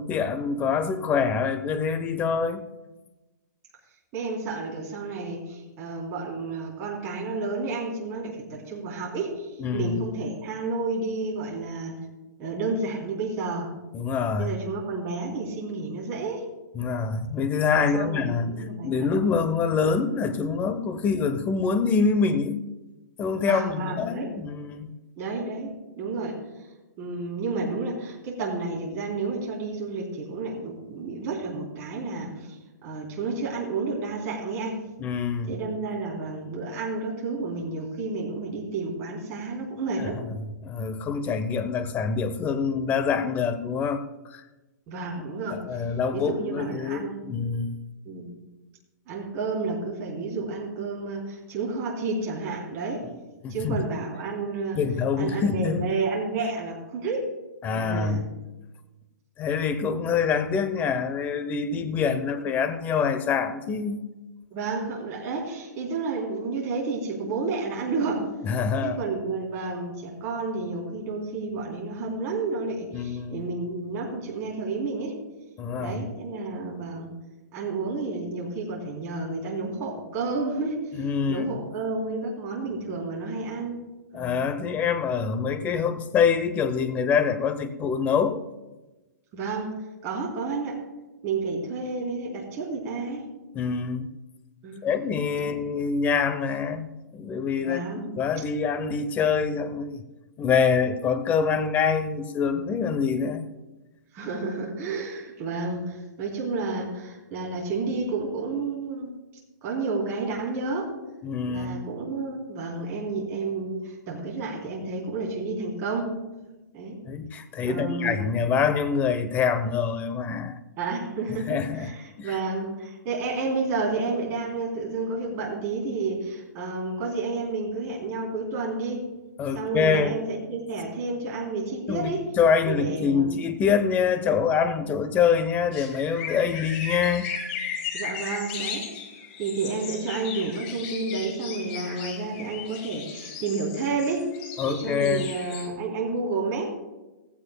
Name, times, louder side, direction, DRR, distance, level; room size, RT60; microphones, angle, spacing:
voice 1, 0.0-2.6 8.5-8.6 9.6-10.0 13.9-14.5 16.7-18.5 18.8-22.6 23.2-24.9 35.0-35.5 40.0-44.4 45.5-47.7 53.4-53.8 54.7-55.8 57.6-58.3 59.4-64.0 68.4-69.0 72.9-73.4 75.6-76.1 80.9-81.6 84.1-88.4 93.5-94.1 94.8-100.0 100.4-103.5 111.2-111.8 117.1-120.6 121.5-121.9 122.2-122.4 129.4-130.2 131.9-137.3 144.6-145.3, left 6 dB, 15° left, 10 dB, 0.7 m, -25 dB
voice 2, 4.1-12.0 12.4-13.7 14.4-16.4 17.9-18.9 23.4-24.3 25.2-26.4 27.0-34.8 35.5-40.2 44.9-45.8 46.1-47.2 48.1-48.3 49.1-53.1 53.5-54.8 55.2-57.3 57.7-58.2 64.5-68.3 68.8-75.2 75.8-77.1 77.5-80.9 81.3-83.9 84.1-84.4 89.3-89.7 90.0-90.8 91.2-93.3 94.6-94.9 95.4-95.6 97.6-98.1 98.4-98.5 104.1-109.2 109.6-110.9 111.5-116.1 116.7-117.0 117.7-118.2 120.8-129.1 129.5-132.3 132.7-133.3 137.9-138.9 139.4-144.4 144.6-146.7, right 3 dB, 25° right, -2 dB, 3.5 m, -31 dB
sound 1, 135.7-145.7, left 6 dB, 35° left, 1.7 m, -36 dB
17.5 x 15.0 x 2.3 m, 1.1 s
hypercardioid pair, 155°, 10 cm